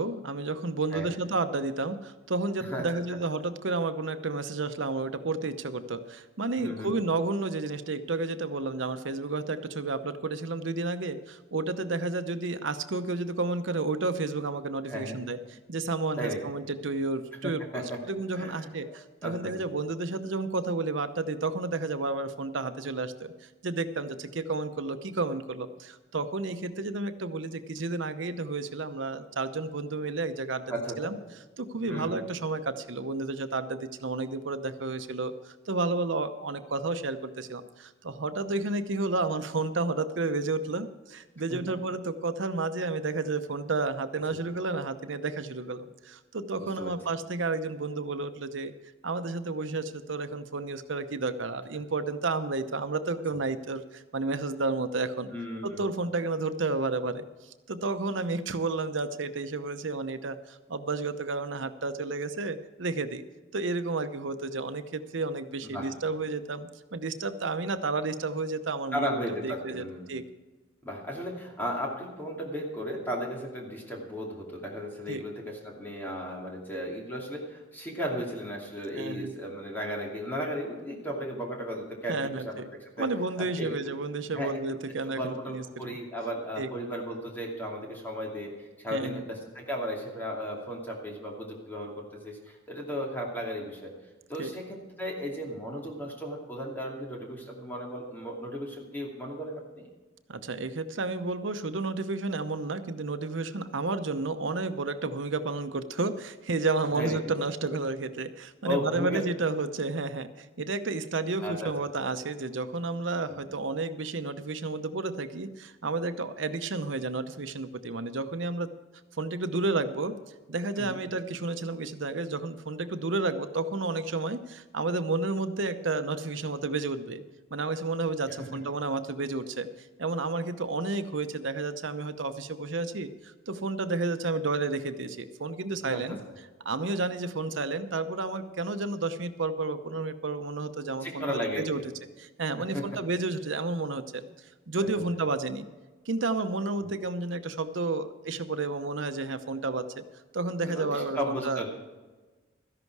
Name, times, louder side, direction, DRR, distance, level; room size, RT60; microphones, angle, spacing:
voice 1, 0.0-15.4 15.7-23.3 23.6-30.7 31.0-31.2 31.6-48.7 49.0-55.3 55.6-57.3 57.7-63.2 63.5-69.2 69.4-70.3 75.1-75.2 79.0-79.3 82.1-82.7 83.0-86.0 86.6-86.7 88.9-89.2 94.4-94.5 100.3-118.7 119.2-120.1 120.5-127.2 127.5-129.7 130.0-136.2 136.6-141.8 142.2-144.2 144.7-145.7 146.1-150.0 150.3-151.8, right 3 dB, 85° right, 10 dB, 0.8 m, -31 dB
voice 2, 6.6-7.0 14.9-15.2 16.2-16.4 17.4-18.0 18.4-18.9 19.2-19.6 30.7-31.2 31.9-32.2 41.5-41.6 44.3-44.4 46.6-46.9 55.3-55.9 65.6-65.9 68.9-70.1 70.8-83.1 83.4-83.9 84.3-84.8 85.0-93.9 94.3-99.9 106.9-107.3 108.6-109.2 111.4-111.7 113.3-113.5 120.8-121.0 128.3-128.6 135.9-136.2 141.0-141.6 142.7-142.8 144.7-145.0 146.8-146.9 150.6-151.8, equal, 10° left, -2 dB, 2.6 m, -35 dB
13.5 x 11.0 x 4.7 m, 1.3 s
head